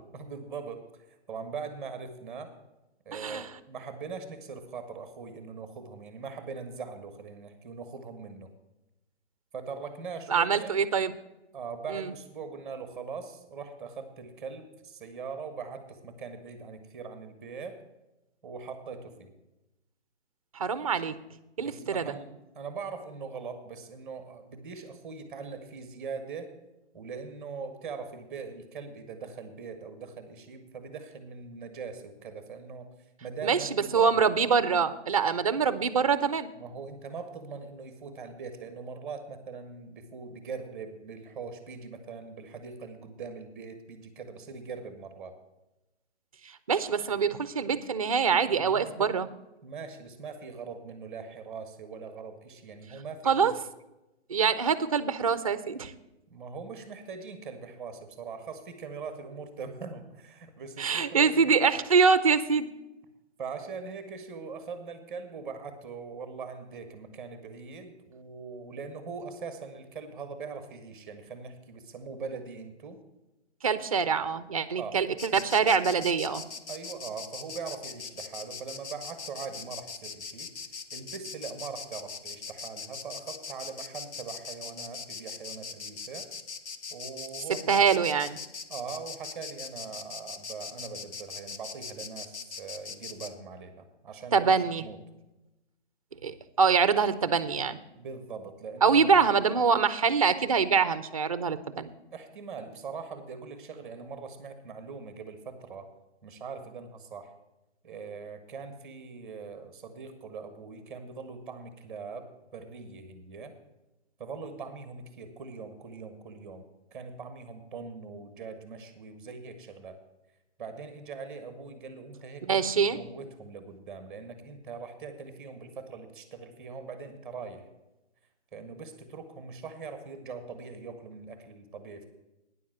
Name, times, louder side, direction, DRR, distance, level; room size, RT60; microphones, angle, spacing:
voice 1, 0.1-0.9 1.3-2.5 3.0-8.5 9.5-10.7 11.5-17.8 18.4-19.3 21.6-22.3 22.5-26.5 26.9-32.9 33.2-34.2 36.6-45.4 48.5-49.2 49.6-53.6 56.3-61.5 63.4-73.0 74.8-75.0 76.7-80.5 80.9-86.3 86.9-88.1 88.7-95.0 97.9-99.2 102.1-105.9 106.2-107.3 107.8-113.5 114.2-116.6 116.9-120.0 120.6-127.7 128.5-132.1, right 5 dB, ahead, 9 dB, 0.8 m, -41 dB
voice 2, 3.1-3.4 10.3-11.1 11.9-12.1 20.5-21.1 21.6-22.1 33.4-36.5 46.7-49.3 53.3-53.5 54.3-55.9 60.8-62.7 73.6-75.1 75.3-76.4 87.7-88.3 94.3-94.9 96.2-97.8 98.8-101.9 122.5-123.0, right 6 dB, 30° right, 14 dB, 0.4 m, -24 dB
Insect, 75.2-93.3, left 5 dB, 70° left, 1.1 m, -41 dB
9.8 x 7.4 x 7.3 m, 0.95 s
hypercardioid pair, 165°, 35 cm